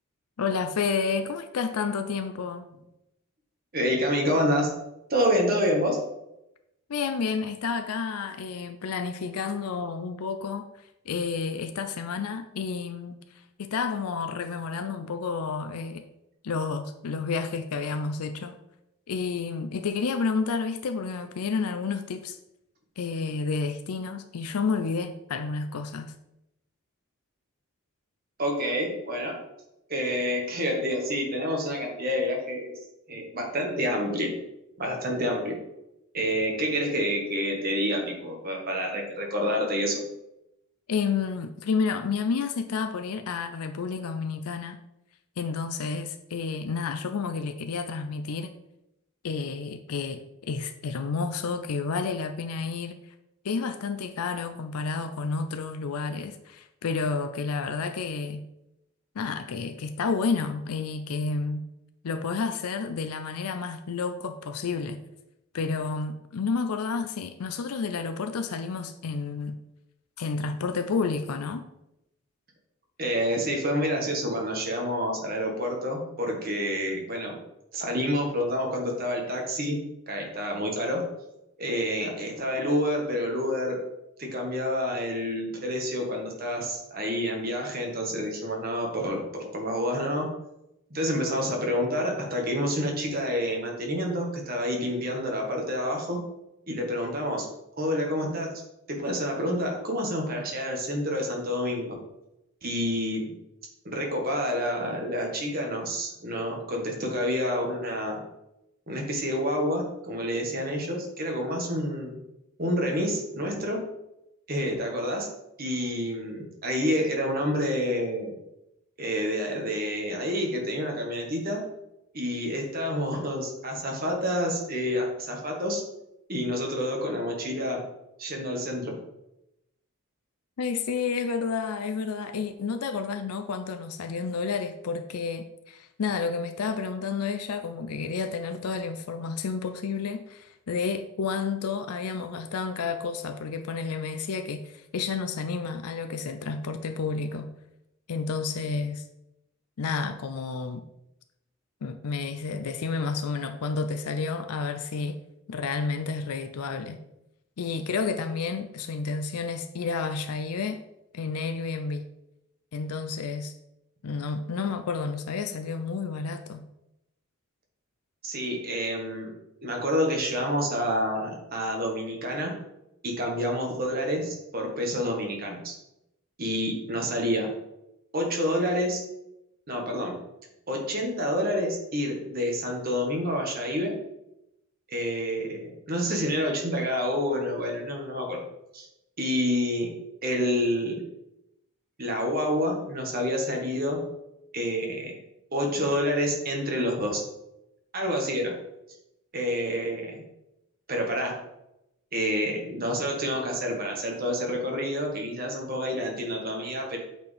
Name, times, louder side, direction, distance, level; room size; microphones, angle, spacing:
voice 1, 0.4-2.7 6.9-10.7 11.1-13.2 13.6-16.0 16.4-18.6 19.1-22.4 23.0-26.1 40.9-44.8 45.4-48.5 49.2-53.0 53.4-58.4 59.2-61.6 62.0-65.0 65.5-69.6 70.2-71.6 130.6-147.5 148.1-149.0 149.8-150.8 151.8-155.2 155.5-157.0 157.6-160.8 161.1-162.0 162.7-163.5 164.0-166.6, left 5 dB, 90° left, 0.5 m, -30 dB
voice 2, 3.7-4.7 5.1-6.0 28.4-29.4 29.9-32.7 33.1-34.3 34.8-35.6 36.1-40.0 73.0-77.3 77.7-79.8 80.1-81.0 81.6-83.8 84.2-90.3 90.9-96.2 96.7-97.5 97.8-98.5 98.9-102.0 102.6-103.3 103.8-108.2 108.9-112.1 112.6-113.8 114.5-115.3 115.6-118.3 119.0-121.6 122.1-125.8 126.3-127.8 128.2-128.9 168.2-169.3 169.6-172.5 173.0-175.7 176.4-177.5 178.1-179.0 179.7-180.2 180.7-183.9 184.9-188.4 188.7-188.9 189.2-189.9 190.2-191.0 192.0-194.0 194.5-195.1 195.5-197.2 197.9-198.5 199.3-200.2 200.9-201.4 202.1-207.0, equal, 40° right, 1.5 m, -28 dB
8.0 x 4.5 x 3.4 m
head